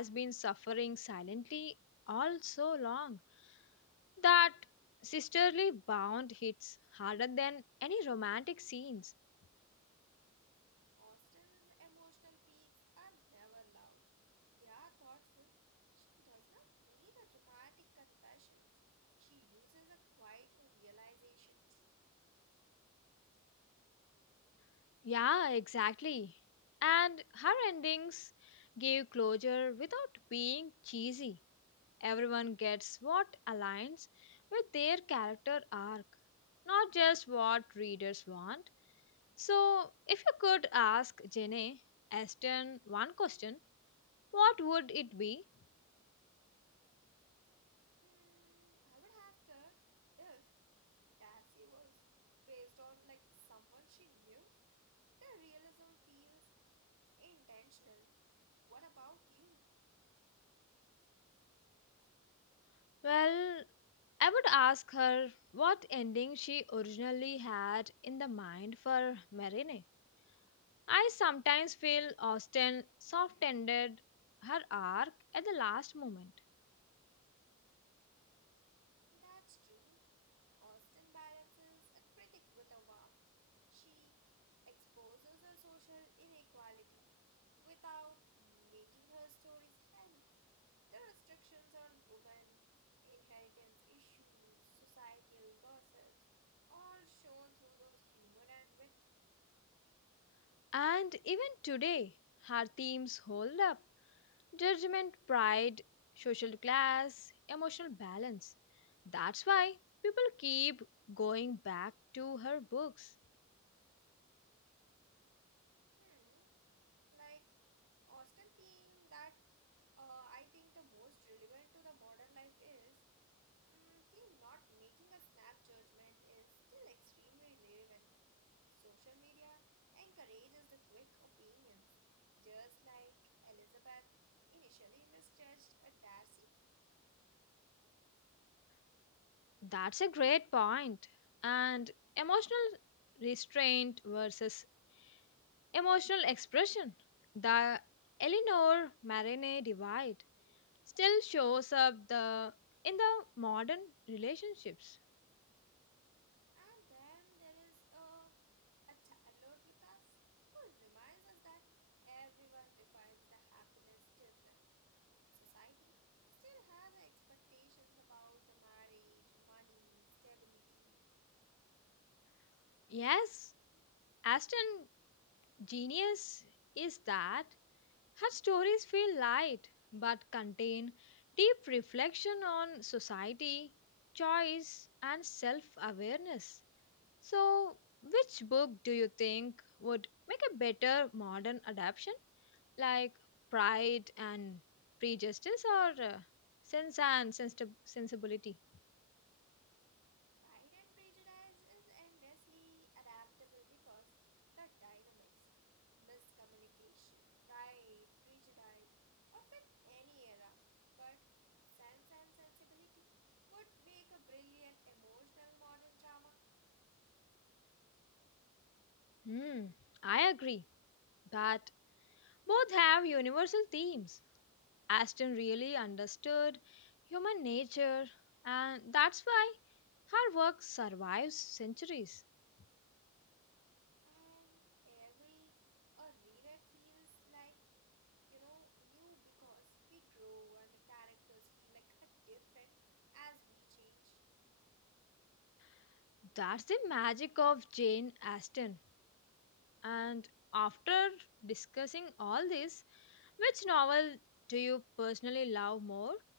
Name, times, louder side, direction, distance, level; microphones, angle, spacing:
voice 1, 0.0-1.7 2.1-3.2 4.2-4.6 5.0-9.0 25.0-26.3 26.8-28.3 28.8-31.4 32.0-34.0 34.5-36.0 36.7-38.6 39.4-41.8 42.1-43.6 44.3-45.4 63.0-63.7 64.2-69.8 70.9-74.0 74.4-76.3 100.7-102.1 102.4-103.8 104.5-105.8 106.2-107.1 107.5-108.5 109.1-109.8 110.0-113.1 139.6-141.0 141.4-142.8 143.2-144.6 145.7-146.9 147.3-147.8 148.2-150.2 151.0-152.5 152.8-155.0 172.9-173.5 174.2-174.9 175.6-176.4 176.8-177.5 178.2-179.6 179.9-180.9 181.4-183.7 184.1-186.5 187.2-187.8 188.0-189.6 189.8-192.2 192.8-193.1 193.5-194.6 195.0-196.2 196.7-198.6 219.3-219.7 220.0-220.6 221.3-221.6 222.5-224.2 224.9-226.6 227.1-228.1 228.4-229.6 230.1-232.2 246.4-248.8 249.8-250.2 250.5-252.8 253.4-254.2 254.5-256.2, left 8 dB, 65° left, 0.5 m, -35 dB
voice 2, 11.0-14.0 14.6-15.5 15.9-18.7 19.2-21.8 48.0-49.8 50.2-50.6 51.2-52.0 52.4-54.6 55.2-56.5 57.2-58.1 58.6-59.6 79.1-80.0 80.6-83.2 83.7-84.2 84.7-90.2 90.9-92.6 93.0-96.2 96.7-99.0 116.0-116.5 117.1-117.5 118.0-119.5 120.0-123.0 123.7-128.1 128.7-129.7 129.9-131.9 132.4-134.2 134.5-136.5 156.5-158.4 158.8-160.1 160.5-161.7 162.0-164.7 165.4-165.9 166.4-171.0 200.4-204.1 204.5-205.3 206.0-208.9 209.3-210.6 211.0-211.3 211.8-213.1 213.5-216.4 234.0-235.6 236.0-237.6 238.3-242.7 243.1-244.2, right 4 dB, 70° right, 2.2 m, -61 dB
head